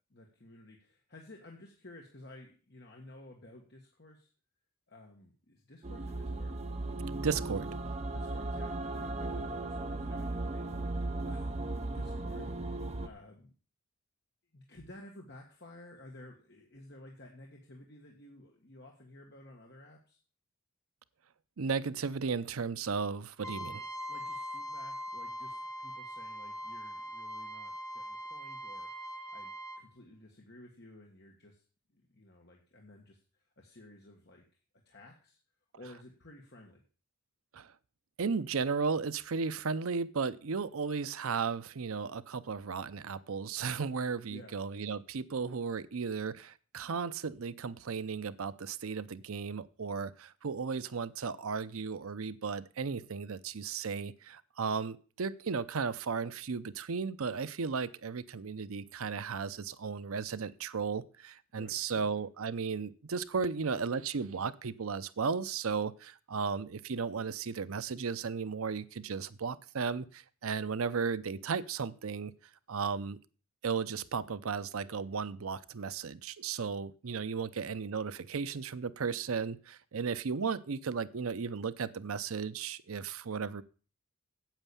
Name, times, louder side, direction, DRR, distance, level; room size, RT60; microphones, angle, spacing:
voice 1, 0.1-4.3 4.9-6.5 8.1-11.6 11.9-13.5 14.5-20.2 23.7-23.8 24.1-28.9 29.3-31.6 31.9-34.6 34.8-35.4 35.7-36.8 44.3-44.6 61.5-62.0, left 1 dB, 50° left, 0 dB, 1.6 m, -54 dB
sound 1, 5.8-13.1, right 2 dB, 30° right, 0.7 m, -36 dB
voice 2, 7.2-7.7 21.6-23.8 37.5-37.7 38.2-72.3 72.7-73.2 73.6-83.6, right 5 dB, 75° right, 15 dB, 0.6 m, -35 dB
Trumpet, 23.4-29.8, equal, 15° left, 1.9 m, -41 dB
9.0 x 8.3 x 7.0 m, 0.39 s
head